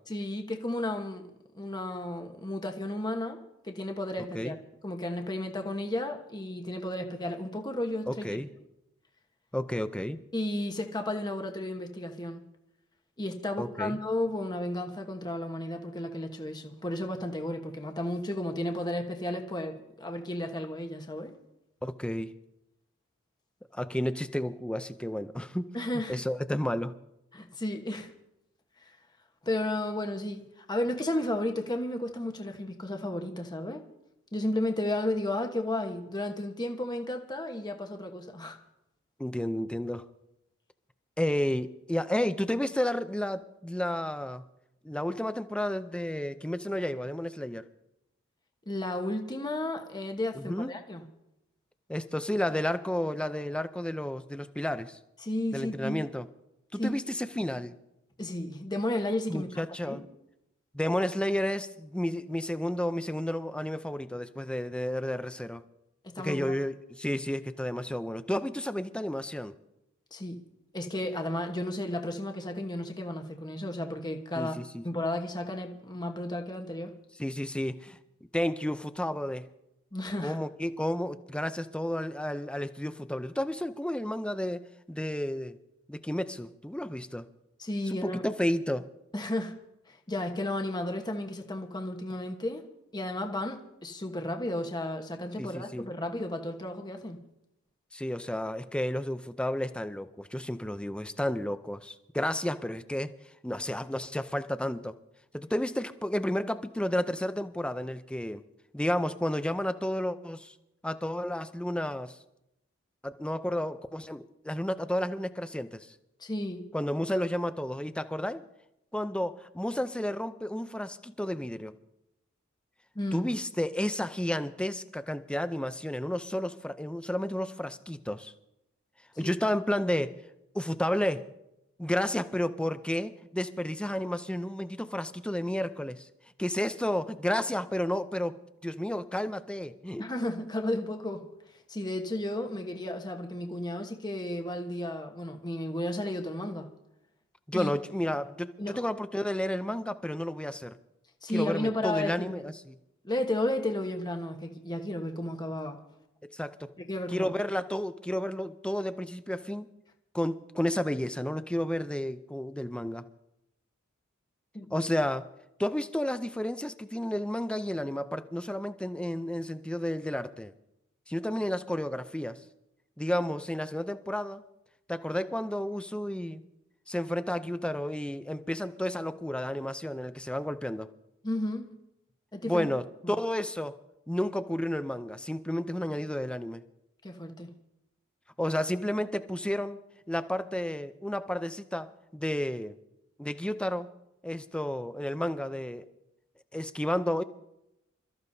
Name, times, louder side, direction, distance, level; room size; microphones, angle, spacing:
voice 1, 0.1-1.2 1.5-4.5 4.8-8.4 10.3-12.4 13.2-21.3 25.7-26.2 27.3-28.1 29.4-33.8 34.3-38.6 48.7-51.0 55.2-56.0 56.8-56.9 58.2-60.0 66.0-66.6 70.1-70.4 70.7-74.6 74.8-76.9 79.9-80.4 87.6-88.2 89.1-89.5 89.9-92.6 92.9-97.2 116.2-116.7 122.9-123.3 129.2-129.3 140.0-141.2 141.7-146.7 147.5-148.0 148.6-148.8 151.2-152.3 153.0-155.8 156.8-157.3 164.5-164.7 181.2-181.7 182.3-182.7 183.0-183.1 187.0-187.5, left 1 dB, 20° left, 1.1 m, -33 dB
voice 2, 8.1-8.5 9.5-10.2 13.6-14.0 21.8-22.3 23.7-25.7 26.1-26.9 39.2-40.0 41.2-44.4 44.8-47.6 50.4-50.7 51.9-55.0 55.5-56.3 56.7-57.8 59.3-60.0 60.7-65.6 66.2-69.5 74.4-74.8 77.2-78.0 78.3-79.5 80.2-84.6 84.9-85.6 85.9-87.3 87.9-88.9 95.4-95.9 97.9-103.1 103.4-104.9 105.3-108.4 108.7-110.5 110.8-112.2 113.0-115.9 116.7-118.4 118.9-121.8 123.1-128.3 129.2-130.2 130.5-131.3 131.8-136.1 136.4-138.4 138.6-140.0 147.5-150.7 151.3-152.5 156.2-156.7 157.1-159.7 160.1-163.0 164.7-165.3 165.6-170.5 171.1-172.4 173.0-174.5 174.9-176.4 176.9-180.9 182.5-183.8 184.1-186.6 188.4-189.8 190.1-192.8 193.2-193.9 194.2-195.9 196.5-197.2, left 1 dB, 5° left, 0.5 m, -31 dB
27.0 x 14.0 x 2.7 m
head